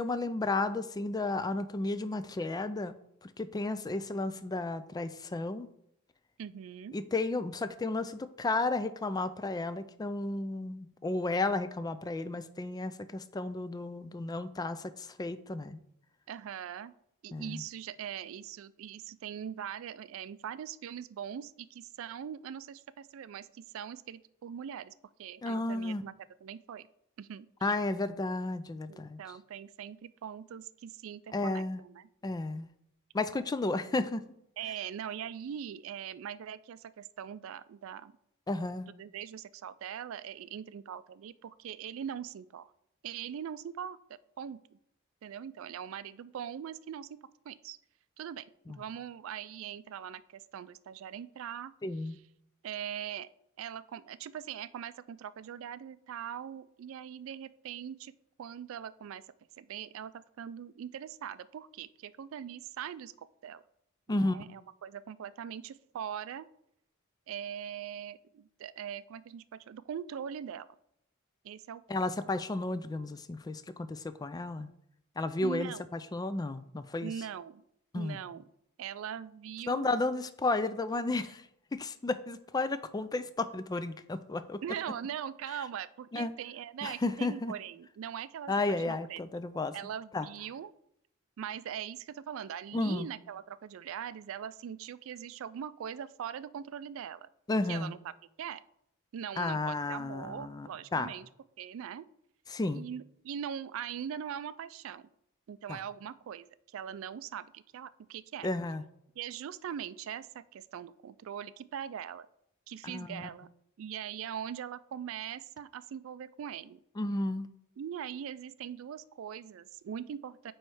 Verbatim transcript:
uma lembrada assim da anatomia de uma queda, porque tem essa- esse lance da traição e Uhum. tem o- só que tem o lance do cara reclamar para ela que não ou ela reclamar para ele, mas tem essa questão do, do, do não estar satisfeito, né? Aham. E É. isso já é isso, isso tem em várias, é, em vários filmes bons e que são, eu não sei se você percebeu, mas que são escritos por mulheres, porque Anatomia de Ah, uma Queda também foi. ah, é verdade, é verdade. Então tem sempre pontos que se interconectam, né? É, é. Mas continua. É, não, e aí, é, mas é que essa questão da, da, do Aham. desejo sexual dela é, entra em pauta ali porque ele não se importa. Ele não se importa, ponto. Entendeu? Então, ele é um marido bom, mas que não se importa com isso. Tudo bem, vamos aí entra lá na questão do estagiário entrar. Sim. É, ela, com- é, tipo assim, é, começa com troca de olhares e tal, e aí, de repente, quando ela começa a perceber, ela tá ficando interessada. Por quê? Porque aquilo dali sai do escopo dela, né? É Uhum. uma coisa completamente fora, é, d- é, como é que a gente pode falar? Do controle dela. Esse é o Ela se ponto. apaixonou, digamos assim, foi isso que aconteceu com ela? Ela viu ele, se Não, apaixonou? Não, não foi isso. não, Hum. não. Ela Tu não tá viu. dando spoiler da maneira que se dá spoiler, conta a história, tô brincando. Não, não, calma, porque É. tem. É, não, é que tem um porém. Não é que ela se Ai, ai, apaixonou ai, por tô ele. nervosa. Ela Tá. viu, mas é isso que eu tô falando. Ali, Hum. naquela troca de olhares, ela sentiu que existe alguma coisa fora do controle dela, que ela não Uhum. sabe o que que é. Não, não pode ser amor, Ah, logicamente, tá. porque, né? E, Sim, e não, ainda não é uma paixão. Então é tá. alguma coisa que ela não sabe o que que ela, o que que é. Uhum. E é justamente essa questão do controle que pega ela, que fisga Ah, ela. E aí é onde ela começa a se envolver com ele. uhum. E aí existem duas coisas muito importantes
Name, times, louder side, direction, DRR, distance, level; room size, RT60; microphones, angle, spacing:
voice 1, 0.0-2.9 3.2-5.7 6.9-15.8 17.3-17.6 25.4-26.0 27.6-29.2 31.3-31.8 32.2-32.7 33.1-34.2 38.5-38.9 48.7-48.8 51.8-52.2 64.1-64.4 71.9-74.7 75.2-77.1 77.9-78.2 79.7-81.5 81.7-84.6 86.1-86.3 86.8-87.5 88.5-89.8 90.1-90.3 92.7-93.1 97.5-97.9 99.4-101.1 102.5-102.8 105.7-105.8 108.4-108.8 112.8-113.3 117.0-117.5, left 2 dB, 20° left, 12 dB, 0.3 m, -33 dB
voice 2, 6.4-7.0 16.3-16.9 17.2-24.9 25.2-26.1 26.4-26.9 27.2-27.5 28.9-32.1 34.6-38.1 39.0-42.7 43.0-44.8 45.2-47.2 47.4-47.8 48.2-51.7 52.0-52.2 52.6-53.3 53.6-58.1 58.4-59.2 59.6-63.6 64.1-66.5 67.3-70.7 71.4-72.0 75.4-75.8 77.0-77.6 77.9-78.4 78.8-79.9 84.6-89.2 89.7-90.7 91.4-97.3 97.7-98.1 98.4-98.6 99.1-101.3 101.6-102.1 102.7-105.1 105.5-108.5 109.2-112.3 112.7-113.5 113.8-116.8 117.8-120.5, right 8 dB, 70° right, 16 dB, 0.3 m, -41 dB
8.9 x 3.1 x 4.8 m, 0.75 s
head